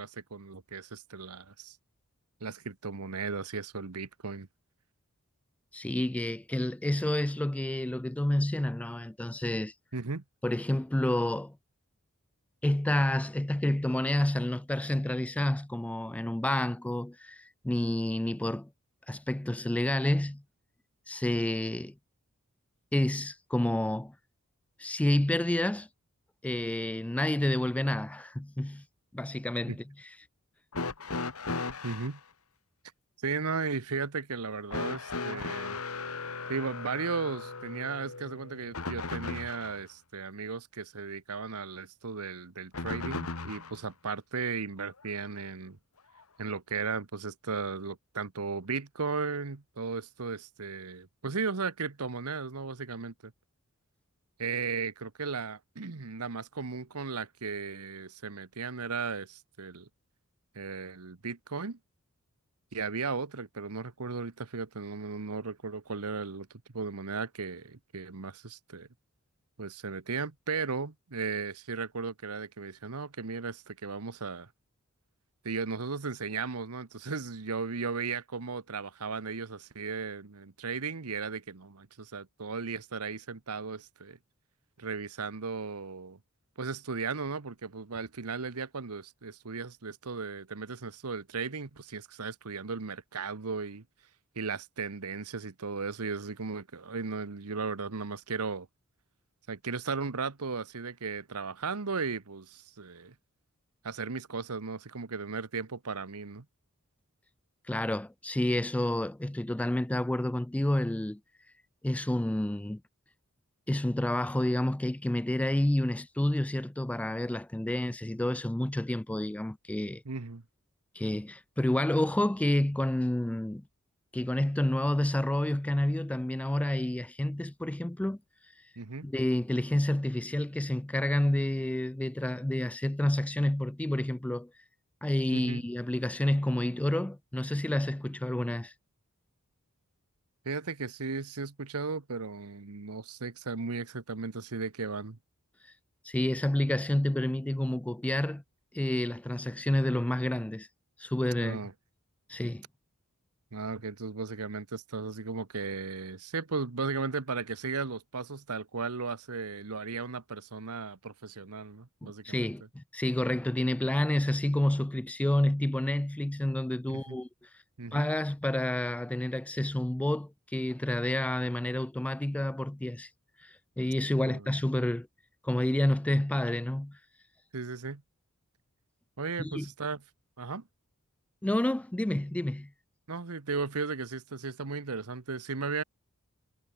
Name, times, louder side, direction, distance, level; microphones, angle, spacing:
voice 1, 0.0-1.8 2.4-4.5 9.9-10.2 29.7-29.8 31.8-32.2 33.2-35.8 36.5-45.8 46.4-53.3 54.4-59.9 60.5-61.8 62.7-66.5 66.7-68.9 69.6-74.5 75.4-84.2 84.8-86.2 86.6-93.8 94.4-98.7 99.5-103.1 103.8-106.4 120.0-120.4 128.8-129.1 135.3-135.6 140.4-145.2 151.4-151.7 153.5-162.5 167.1-167.2 167.8-168.1 174.2-174.5 177.5-178.0 179.2-180.0 180.4-180.6 183.1-185.8, right 4 dB, 90° right, 1.1 m, -36 dB
voice 2, 5.7-9.7 10.4-11.5 12.6-18.7 19.1-20.4 21.1-21.9 22.9-24.1 24.8-25.9 26.4-28.8 29.1-29.8 107.7-111.2 111.8-112.8 113.7-120.0 120.9-123.6 124.1-128.2 129.0-134.5 135.0-138.7 146.0-148.4 148.7-150.7 151.0-151.6 152.3-152.6 162.0-167.3 167.9-173.1 173.4-175.1 175.4-177.0 179.4-179.7 181.4-182.7, left 1 dB, 5° left, 0.4 m, -29 dB
sound 1, 30.7-32.2 34.7-39.8 42.7-43.8 45.0-45.1 46.2-46.3, left 3 dB, 75° left, 2.3 m, -36 dB
head